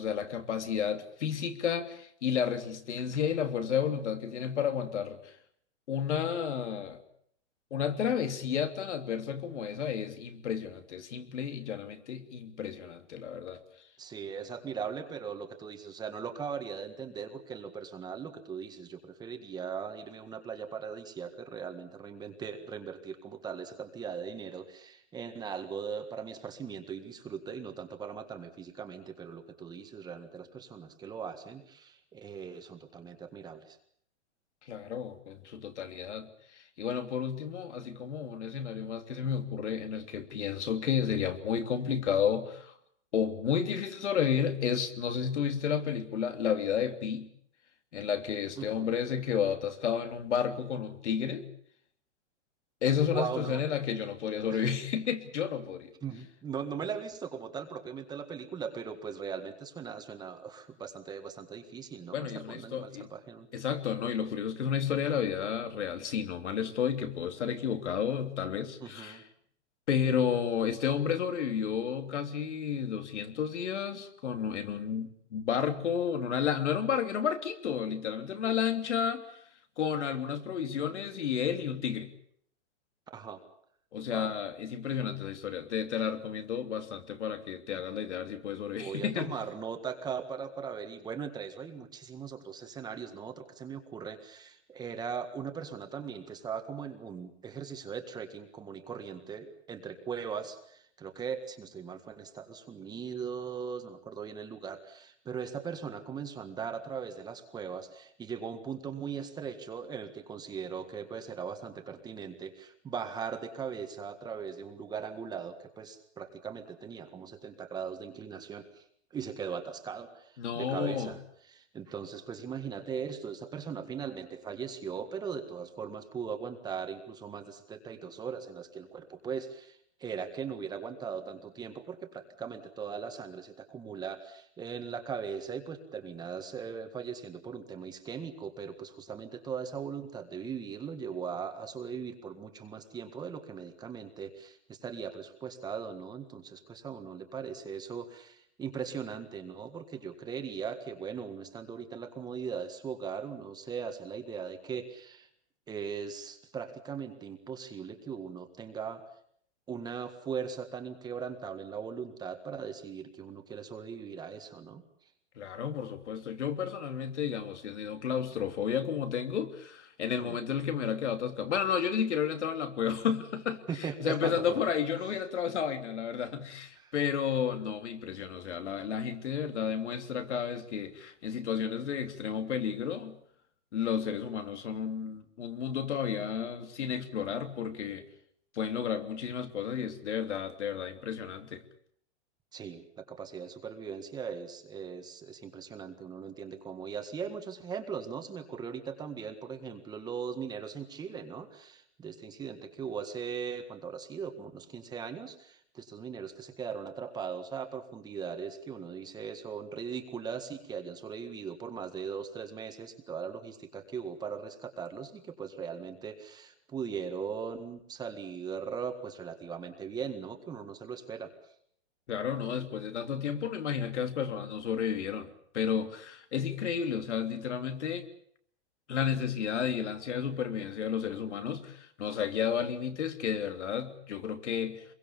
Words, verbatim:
O sea, la capacidad física y la resistencia y la fuerza de voluntad que tienen para aguantar una, una travesía tan adversa como esa es impresionante, simple y llanamente impresionante, la verdad. Sí, es admirable, pero lo que tú dices, o sea, no lo acabaría de entender porque en lo personal, lo que tú dices, yo preferiría irme a una playa paradisíaca y realmente reinvente- reinvertir como tal esa cantidad de dinero en algo de- para mi esparcimiento y disfrute y no tanto para matarme físicamente, pero lo que tú dices, realmente las personas que lo hacen eh, son totalmente admirables. Claro, en su totalidad. Y bueno, por último, así como un escenario más que se me ocurre en el que pienso que sería muy complicado o muy difícil sobrevivir es, no sé si tuviste la película La vida de Pi, en la que este hombre se quedó atascado en un barco con un tigre. Esa es una Wow, situación en no. la que yo no podría sobrevivir. Yo no podría. No, no me la he visto como tal propiamente la película, pero pues realmente suena, suena uf, bastante, bastante difícil, ¿no? Bueno, y es Estar una con un animal historia. salvaje, ¿no? Exacto, ¿no? Y lo curioso es que es una historia de la vida real. Sí, no mal estoy, que puedo estar equivocado, tal vez. Ujú. Pero este hombre sobrevivió casi doscientos días con, en un barco, en una, la- no era un barco, era un barquito, literalmente era una lancha con algunas provisiones y él y un tigre. Ajá. O Wow. sea, es impresionante esa historia. Te, te la recomiendo bastante para que te hagas la idea de ver si puedes Voy a sobrevivir. tomar nota acá para, para ver. Y bueno, entre eso hay muchísimos otros escenarios, ¿no? Otro que se me ocurre era una persona también que estaba como en un ejercicio de trekking común y corriente entre cuevas. Creo que, si no estoy mal, fue en Estados Unidos, no me acuerdo bien el lugar, pero esta persona comenzó a andar a través de las cuevas y llegó a un punto muy estrecho en el que consideró que pues era bastante pertinente bajar de cabeza a través de un lugar angulado que pues prácticamente tenía como setenta grados de inclinación y se quedó atascado de cabeza. No, Entonces, pues imagínate esto, esta persona finalmente falleció, pero de todas formas pudo aguantar incluso más de setenta y dos horas en las que el cuerpo pues era que no hubiera aguantado tanto tiempo porque prácticamente toda la sangre se te acumula en la cabeza y pues terminas eh, falleciendo por un tema isquémico, pero pues justamente toda esa voluntad de vivir lo llevó a, a sobrevivir por mucho más tiempo de lo que médicamente estaría presupuestado, ¿no? Entonces, pues a uno le parece eso impresionante, ¿no? Porque yo creería que, bueno, uno estando ahorita en la comodidad de su hogar, uno se hace la idea de que es prácticamente imposible que uno tenga una fuerza tan inquebrantable en la voluntad para decidir que uno quiere sobrevivir a eso, ¿no? claro, por supuesto. Yo personalmente, digamos, si he tenido claustrofobia como tengo, en el Ujú. momento en el que me hubiera quedado atascado. Bueno, no, yo ni siquiera hubiera entrado en la cueva. O sea, empezando por ahí, yo no hubiera entrado a esa vaina, la verdad. Pero no me impresiona. O sea, la, la gente de verdad demuestra cada vez que en situaciones de extremo peligro, los seres humanos son un, un mundo todavía sin explorar porque pueden lograr muchísimas cosas y es de verdad, de verdad impresionante. Sí, la capacidad de supervivencia es, es, es impresionante, uno no entiende cómo. Y así hay muchos ejemplos, ¿no? Se me ocurrió ahorita también, por ejemplo, los mineros en Chile, ¿no? De este incidente que hubo hace, ¿cuánto habrá sido? Como unos quince años, de estos mineros que se quedaron atrapados a profundidades que uno dice son ridículas y que hayan sobrevivido por más de dos, tres meses y toda la logística que hubo para rescatarlos y que pues realmente pudieron salir pues relativamente bien, ¿no? Que uno no se lo espera. Claro, no, después de tanto tiempo, no imagina que las personas no sobrevivieron, pero es increíble, o sea, literalmente la necesidad y el ansia de supervivencia de los seres humanos nos ha guiado a límites que de verdad yo creo que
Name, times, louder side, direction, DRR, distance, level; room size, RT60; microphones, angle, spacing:
voice 1, 0.0-5.4 5.9-7.0 7.7-13.6 34.6-42.7 43.1-47.3 47.9-51.5 52.8-55.9 62.1-63.1 63.5-69.2 69.9-79.4 79.8-82.1 83.9-89.3 120.4-121.1 165.4-183.2 183.7-188.0 188.5-191.6 222.1-225.3 225.5-228.1 228.9-234.8, left 8 dB, 75° left, 8 dB, 3.1 m, -32 dB
voice 2, 14.0-33.8 48.6-48.9 53.1-53.6 54.5-54.7 56.0-63.5 68.8-69.2 83.1-83.4 84.1-84.3 88.5-118.9 119.1-121.2 121.5-155.3 155.7-159.0 159.7-164.8 170.2-170.4 173.7-174.6 176.7-176.9 192.5-221.3, right 6 dB, 10° right, 6 dB, 1.7 m, -39 dB
24.5 x 22.5 x 7.3 m, 0.64 s
hypercardioid pair, 160°, 35 cm